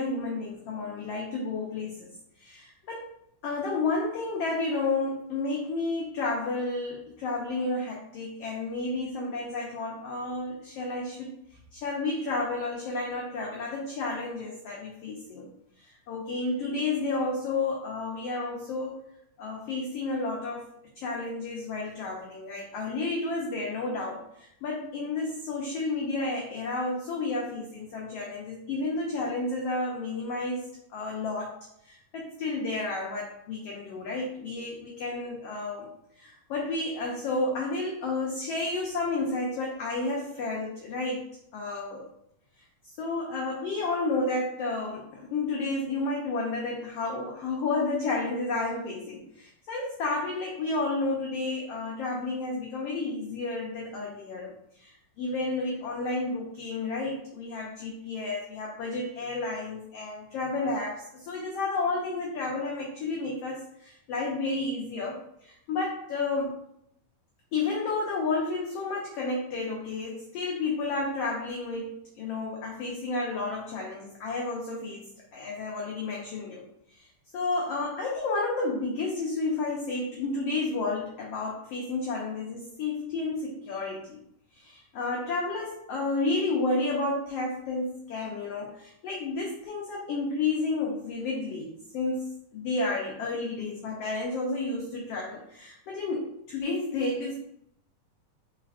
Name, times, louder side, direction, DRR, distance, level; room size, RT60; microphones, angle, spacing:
voice 1, 0.0-2.1 2.4-3.1 3.4-11.3 11.7-15.5 15.8-19.0 19.4-30.6 30.9-31.6 31.8-35.9 36.2-41.2 41.5-42.1 43.0-66.6 67.5-77.0 77.3-84.2 84.5-97.4, left 3 dB, 85° left, -2 dB, 1.3 m, -31 dB
4.6 x 4.0 x 2.4 m, 0.75 s
omnidirectional pair, 3.6 m